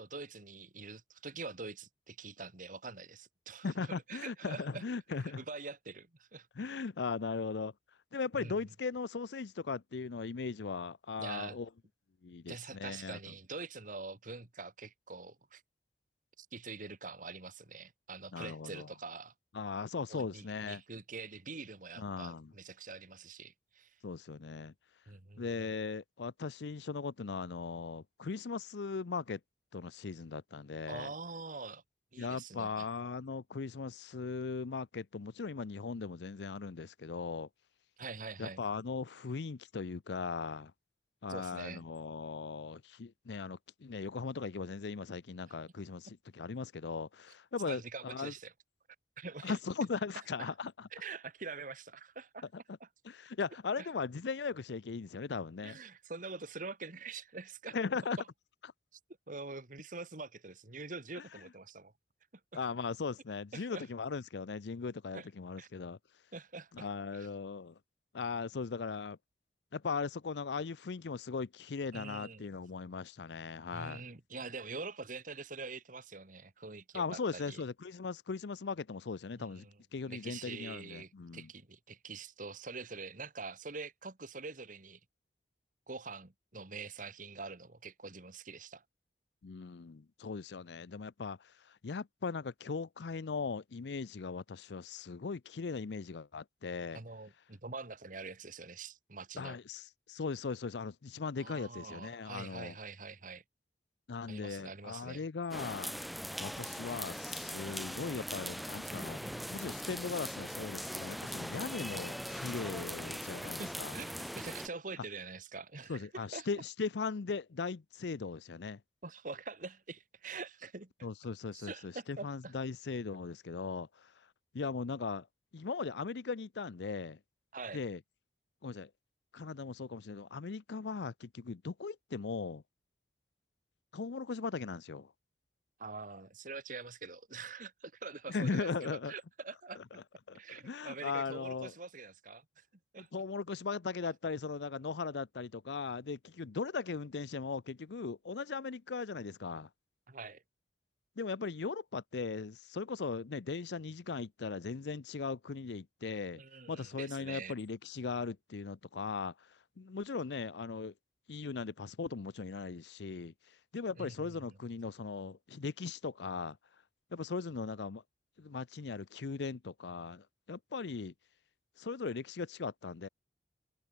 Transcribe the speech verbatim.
ドイツにいる時はドイツって聞いたんで、わかんないです。奪い合ってる。ああ、なるほど。でもやっぱりドイツ系のソーセージとかっていうのはイメージは、うん、あ多いですね。確かに、ドイツの文化結構引き継いでる感はありますね。あの、プレッツェルとか。ああ、そうそうですね。肉系でビールもやっぱめちゃくちゃありますし。そうですよね。うん、で、私印象残ってるのは、あの、クリスマスマーケットのシーズンだったんで、あいいでやっぱあのクリスマスマーケット、もちろん今日本でも全然あるんですけど、はいはいやはっい。ぱあの雰囲気というか、そうですあね。の、ひね、あの、きね、横浜とか行けば全然今最近なんかクリスマス時ありますけど、やっさんじかん待ちぱ、であ、したよ。あ、そうなんですか。諦めました。いや、あれでも事前予約しちゃいけいいんですよね、多分ね。そんなことするわけないじゃないですか。もうクリスマスマーケットです。入場自由かと思ってましたもん。あまあそうですね。自由の時もあるんですけどね、神宮とかやる時もあるんですけど、あの、あそうです。だから、やっぱあれそこなんか、ああいう雰囲気もすごい綺麗うだなっていん。うのを思いましたね。うはい。ん。いや、でもヨーロッパ全体でそれは言えてますよね。雰囲気良あ、かっそうですね、そうですね。たり。クリスマス、クリスマスマーケットもそうですよね。多分、結うん、局的に歴全体的にあるんで。史うん。的に、歴史とそれぞれ、なんか、それ、各それぞれにご飯の名産品があるのも結構自分好きでした。うん、そうですよね。でもやっぱ、やっぱなんか教会のイメージが私はすごい綺麗なイメージがあっあて、の、ど真ん中にあるやつですよね、し街の。はい、すそうです、そうです、そうです。あの、一番でかいやつですよね。ああ、はいはいあの、はいはいはい。なんありますね、あで、りますあれね。が、私はすごいやっぱり、あの、もちろんステンドガラスもそうですけど、あの、屋根も綺麗でしたよね。めちゃくちゃ覚えてるあ、じゃないですか。そうです。あ、シテ、シテファンデ大聖堂ですよね。わかんない。そうそうそうそうそう、シテファン大聖堂ですけど、いやもうなんか、今までアメリカにいたんで、はい。で、ごめんなさい、カナダもそうかもしれないけど、アメリカは結局どこ行っても、トウモロコシ畑なんですよ。ああ、それは違いますけど。カナダはそうじゃないですけど。アメリカにあトウモロコシの、畑なんですか？トウモロコシ畑だったり、そのなんか野原だったりとか、で、結局どれだけ運転しても、結局同じアメリカじゃないですか。はい。でもやっぱりヨーロッパって、それこそね、電車にじかん行ったら全然違う国で行っうて、またん、でそれなりのやっぱすね。り歴史があるっていうのとか、もちろんね、あの、イーユー なんでパスポートももちろんいらないですし、でもやっうんうぱりそれぞれのん国のその歴史とか、やっぱそれぞれのなんか、ま街にある宮殿とか、やっぱりそれぞれ歴史が違ったんで、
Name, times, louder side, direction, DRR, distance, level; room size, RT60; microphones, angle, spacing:
voice 1, 0.0-4.8 5.2-6.5 8.4-8.5 11.2-11.6 12.5-15.6 16.4-19.3 20.1-24.0 25.1-25.7 30.9-31.8 32.1-32.9 38.0-38.6 41.3-41.8 45.5-45.6 47.7-48.5 49.2-49.6 50.4-50.5 50.9-52.4 52.8-52.9 53.8-53.9 55.6-57.8 59.3-61.9 63.5-63.9 65.1-65.3 65.6-65.7 66.3-66.9 67.1-67.3 71.9-72.6 73.7-77.6 79.4-79.8 80.0-85.0 85.9-88.8 96.9-99.6 101.4-103.4 104.3-105.2 109.2-109.6 113.4-116.5 119.0-120.9 121.5-122.5 127.5-127.8 135.8-139.8 140.3-142.6 142.9-143.1 144.0-144.1 150.1-150.4 156.4-157.6 164.0-164.4, right 4 dB, 50° right, 1.9 m, -45 dB
voice 2, 3.6-5.4 6.6-7.7 8.1-11.7 12.2-13.2 18.3-18.9 19.5-20.8 22.0-22.5 24.0-24.7 25.4-29.4 29.7-31.1 32.2-37.5 38.4-40.7 41.2-48.3 49.4-50.9 52.7-52.8 53.0-55.8 57.7-58.2 61.2-61.3 62.5-66.0 66.7-67.8 68.1-69.2 69.7-74.0 76.9-79.7 79.9-81.5 89.4-91.5 91.8-97.0 99.4-102.7 104.1-106.0 106.4-109.2 109.5-113.9 115.9-118.8 121.0-124.1 124.5-125.3 125.5-127.2 127.7-128.0 128.6-128.9 129.3-132.6 133.9-135.1 138.3-139.1 139.8-141.7 143.0-149.7 151.2-156.4 156.7-159.3 159.8-160.9 161.3-163.3 163.7-166.6 167.1-168.0 168.4-171.1 171.8-173.1, left 4 dB, 75° left, 0.5 m, -38 dB
sound 1, 105.5-114.7, equal, ahead, 1.1 m, -41 dB
open air
head